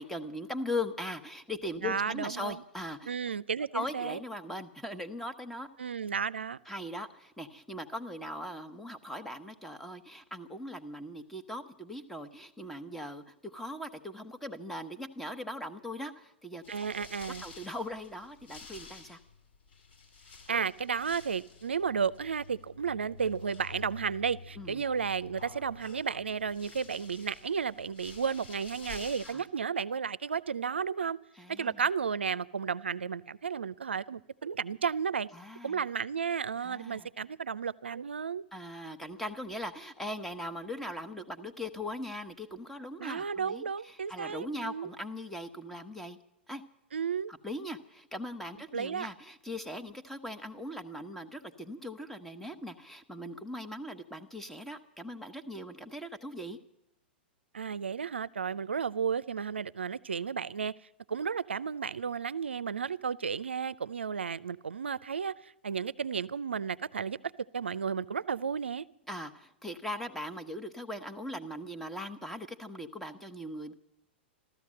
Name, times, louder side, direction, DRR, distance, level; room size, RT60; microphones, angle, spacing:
voice 1, 0.0-3.2 3.7-5.7 6.6-16.9 17.4-19.2 24.6-24.8 29.2-29.4 31.4-31.8 35.3-35.8 36.6-37.1 38.5-46.2 46.5-46.6 47.3-56.6 69.1-73.7, left 1 dB, 5° left, 8 dB, 1.2 m, -40 dB
voice 2, 1.8-2.6 3.1-4.2 5.8-6.6 16.7-17.4 20.5-31.2 31.5-35.3 35.6-38.4 43.0-44.9 46.9-47.3 48.7-49.1 57.5-60.7 61.1-67.2 67.5-68.8, right 6 dB, 85° right, 19 dB, 0.5 m, -33 dB
sound 1, 16.6-29.3, left 4 dB, 70° left, 5.1 m, -50 dB
14.0 x 13.0 x 7.6 m, 0.83 s
hypercardioid pair, 105°, 6 cm